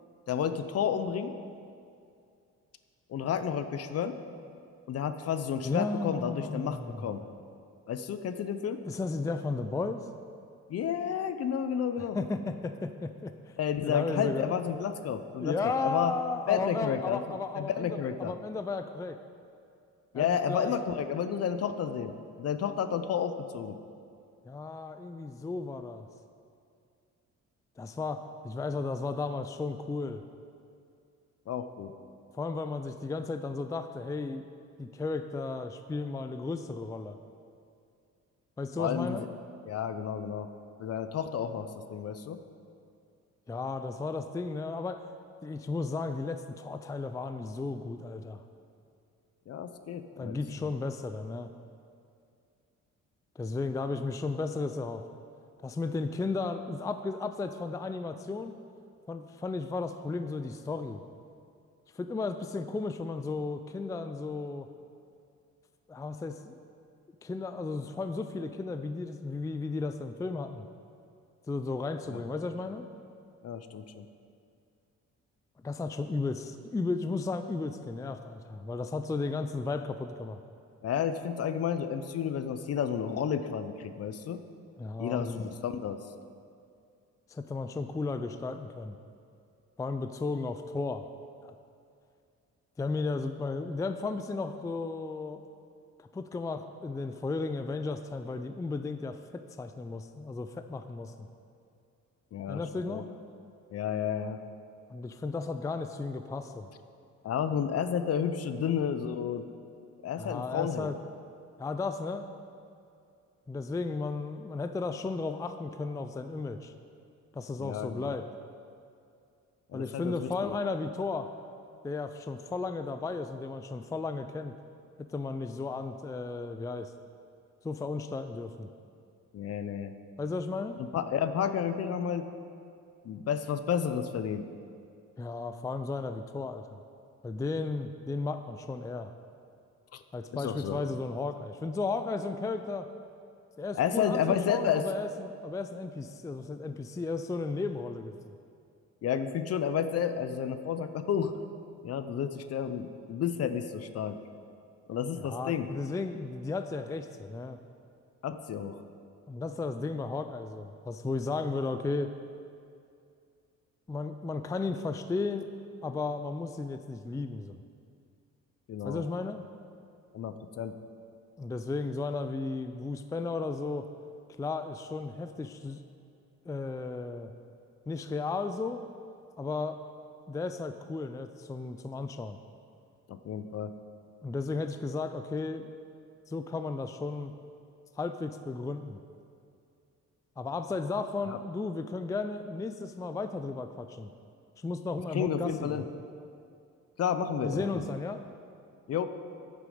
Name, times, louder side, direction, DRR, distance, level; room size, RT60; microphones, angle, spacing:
voice 1, 0.3-1.3 3.1-4.2 4.9-7.2 7.9-8.8 10.7-12.2 13.6-16.1 16.5-18.4 20.1-23.8 31.5-31.9 38.8-39.3 39.7-40.5 40.8-42.4 49.5-50.7 72.1-72.2 73.4-74.0 80.8-84.4 85.0-86.0 102.3-103.0 103.7-104.4 107.2-109.4 110.0-110.9 117.6-118.1 119.7-120.6 129.3-129.9 130.8-132.3 133.0-134.4 139.9-140.0 140.3-140.8 143.7-144.9 149.0-151.4 151.8-154.2 154.9-155.7 158.2-158.8 168.7-169.0 170.1-170.7 183.1-183.7 191.3-191.4 195.1-195.8 197.0-197.9 198.9-199.1, left 8 dB, 55° left, 10 dB, 0.6 m, -31 dB
voice 2, 5.6-7.0 8.9-10.0 12.1-13.5 13.8-14.6 15.4-19.2 20.1-20.7 24.5-26.1 27.8-30.2 32.3-34.5 34.8-37.2 38.6-39.3 43.5-45.0 45.4-48.4 50.2-51.5 53.4-55.0 55.6-58.5 59.1-61.0 61.9-64.7 65.9-66.6 67.2-70.7 71.5-72.9 75.6-80.4 84.8-85.5 87.3-89.0 89.8-91.1 91.4-91.5 92.8-95.4 96.0-101.3 102.5-103.1 104.9-106.7 110.2-110.9 111.6-112.3 113.5-116.7 117.3-118.3 119.7-121.3 121.8-124.5 125.0-126.9 127.6-128.7 130.2-130.8 135.2-136.8 137.2-139.1 140.1-142.9 143.6-148.1 155.2-157.6 159.3-162.1 163.9-165.5 165.8-167.6 168.8-169.4 171.4-173.9 174.4-175.8 176.5-177.3 177.9-178.8 179.4-179.8 180.3-182.4 184.2-185.7 186.3-187.3 188.0-189.0 190.4-194.1 194.6-195.8 197.4-198.2, left 3 dB, 10° left, 9 dB, 0.4 m, -34 dB
9.1 x 6.8 x 5.0 m, 2.4 s
cardioid pair, 90°, 30 cm